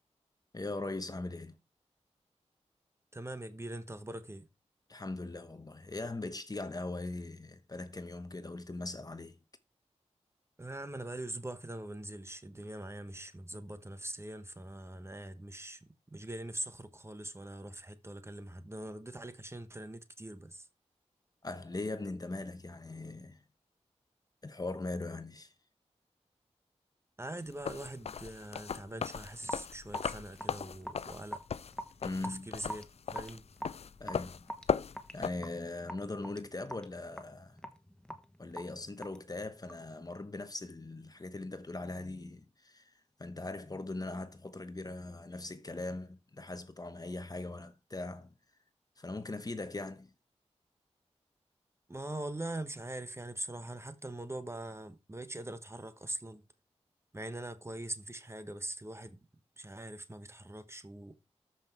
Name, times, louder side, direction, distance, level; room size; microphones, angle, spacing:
voice 1, 0.5-1.6 4.9-9.4 21.4-23.4 24.4-25.5 32.0-32.5 34.0-34.5 35.1-37.6 38.4-42.9 43.2-48.3 49.0-50.1, left 2 dB, 35° left, 1.0 m, -40 dB
voice 2, 3.1-4.5 10.6-15.8 16.1-20.7 27.2-31.4 32.2-33.4 51.9-56.4 57.1-59.2 59.6-61.1, right 1 dB, 20° right, 1.1 m, -42 dB
sound 1, 27.5-35.3, left 6 dB, 60° left, 0.4 m, -37 dB
Raindrop / Drip, 29.4-39.9, equal, 5° left, 1.2 m, -45 dB
13.0 x 5.8 x 4.6 m
wide cardioid pair, 70°, 12 cm